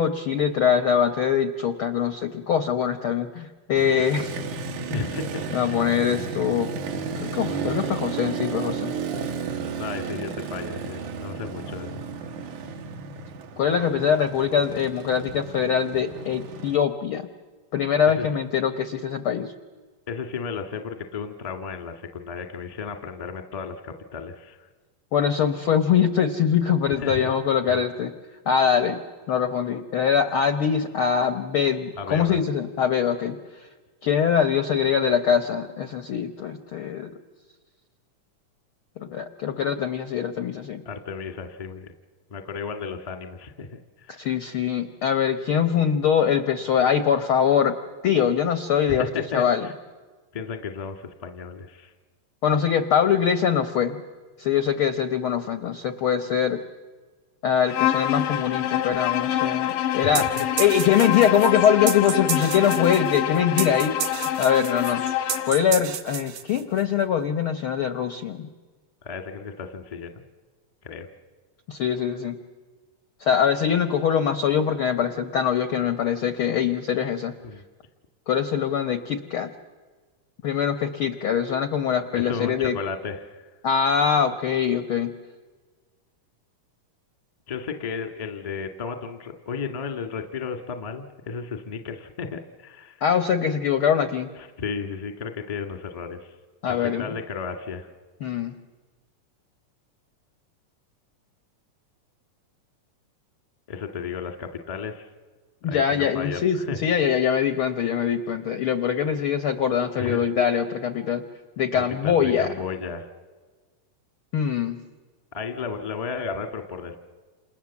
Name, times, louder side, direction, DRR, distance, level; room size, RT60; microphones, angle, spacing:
voice 1, 0.0-4.3 4.9-5.0 5.5-6.7 7.2-8.9 13.6-17.3 17.7-19.5 25.1-28.1 28.5-29.0 29.3-33.7 34.0-37.1 39.0-40.8 44.1-47.8 48.0-49.7 52.4-54.0 54.4-56.6 57.4-60.2 60.6-65.0 65.5-68.5 71.7-72.4 73.2-77.3 78.3-79.5 80.4-82.8 83.6-85.1 93.0-94.3 96.6-97.1 98.2-98.6 105.6-111.2 111.6-112.5 114.3-114.8, left 8 dB, 70° left, 9 dB, 1.3 m, -23 dB
Motorcycle, 3.8-16.8, right 5 dB, 65° right, 2.8 m, -33 dB
voice 2, 4.9-5.8 9.8-11.9 18.2-18.3 20.1-24.6 27.0-27.3 27.7-27.8 31.9-32.4 40.8-41.9 42.3-44.3 48.9-49.7 50.3-51.9 60.0-60.5 69.0-70.1 70.8-71.1 77.4-77.6 82.1-83.4 87.5-93.0 94.4-96.3 96.7-97.9 103.7-105.1 105.6-106.4 106.7-106.8 110.0-110.3 111.7-113.1 115.3-117.0, left 5 dB, 20° left, 5 dB, 0.9 m, -34 dB
Bowed string instrument, 57.7-65.6, left 12 dB, 85° left, 2.8 m, -26 dB
sound 1, 60.2-66.9, right 9 dB, 80° right, 3.1 m, -32 dB
28.5 x 28.0 x 7.2 m, 1.4 s
omnidirectional pair, 3.8 m